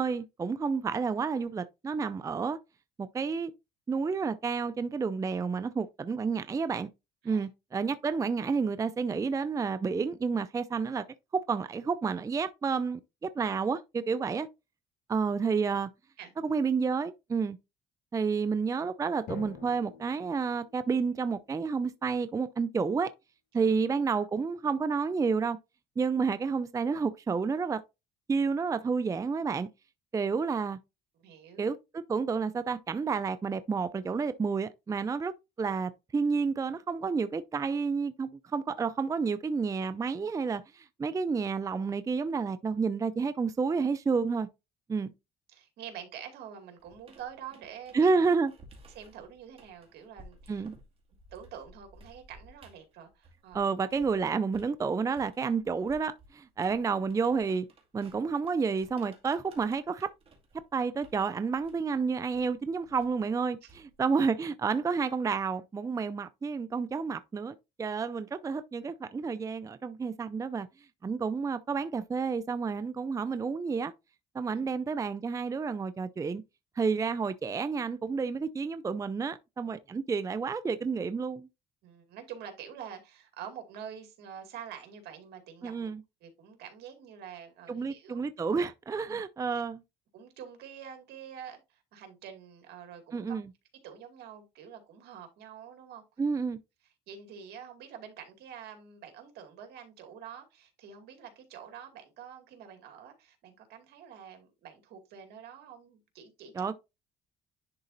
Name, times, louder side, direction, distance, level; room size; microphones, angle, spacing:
voice 1, 0.0-2.6 3.0-3.5 3.9-6.9 7.2-11.0 11.3-14.5 15.1-15.9 16.4-17.6 18.1-23.1 23.5-25.6 26.0-27.8 28.3-29.7 30.1-30.8 31.6-35.3 35.6-44.5 44.9-45.1 47.9-48.5 50.5-50.7 53.5-57.7 57.9-60.1 60.7-70.7 71.0-73.9 74.3-76.4 76.8-81.5 85.6-86.0 87.7-89.8 93.1-93.5 96.2-96.6 106.5-106.7, right 5 dB, 20° right, 0.4 m, -30 dB
Drum, 19.3-21.8, left 5 dB, 70° left, 3.0 m, -47 dB
voice 2, 31.2-31.7 35.7-35.8 45.5-48.2 48.9-50.6 51.3-53.6 56.7-56.8 63.6-63.7 74.5-74.7 81.8-85.9 86.2-88.2 89.1-89.2 90.1-93.4 93.8-96.0 97.1-106.7, right 8 dB, 75° right, 2.3 m, -47 dB
sound 1, 46.8-54.2 54.5-64.1, right 1 dB, 35° right, 2.3 m, -57 dB
10.5 x 3.9 x 2.6 m
cardioid pair, 110°, 17 cm